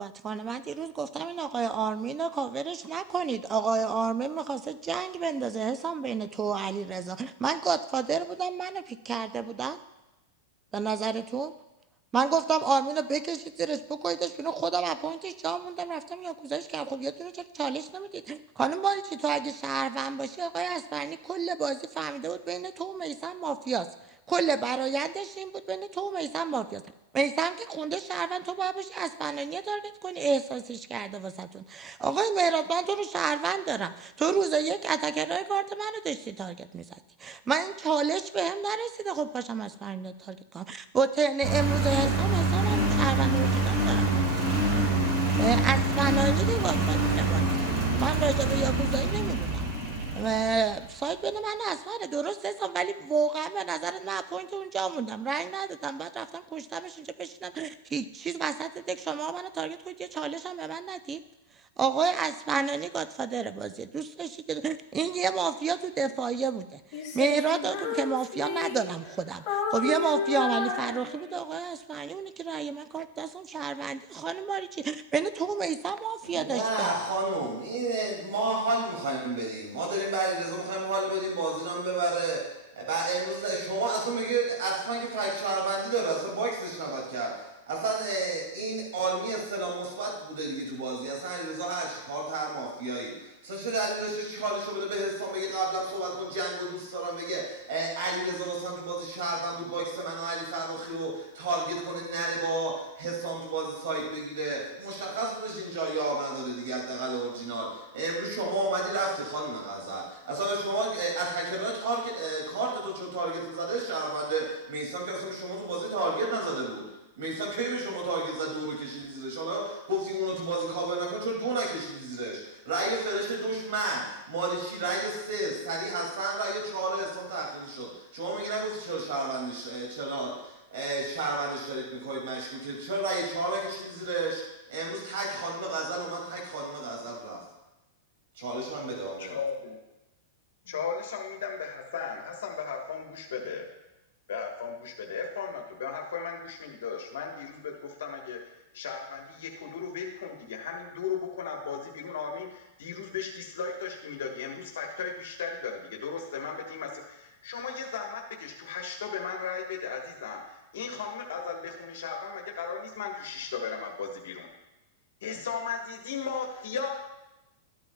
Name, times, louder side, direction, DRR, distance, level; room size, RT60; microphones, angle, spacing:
voice 1, 0.0-9.8 10.7-11.5 12.1-23.9 24.3-26.8 27.1-44.5 45.4-47.7 48.0-49.7 50.1-61.2 61.8-76.9, right 5 dB, 20° right, 13 dB, 0.4 m, -30 dB
Engine, 41.4-50.9, right 2 dB, 45° right, 2.8 m, -25 dB
Female singing, 66.9-69.1 69.5-71.5, left 5 dB, 40° left, 2.5 m, -31 dB
voice 2, 76.2-82.5 82.8-116.8 117.2-134.4 134.7-137.4 138.4-139.4, right 2 dB, 75° right, 0 dB, 2.4 m, -31 dB
voice 3, 139.2-139.8 140.6-143.6 144.3-148.4 148.7-160.4 160.7-164.5 165.2-166.9, left 6 dB, 85° left, 1 dB, 1.3 m, -36 dB
13.0 x 8.8 x 2.3 m, 0.96 s
supercardioid pair, 140°, 0 cm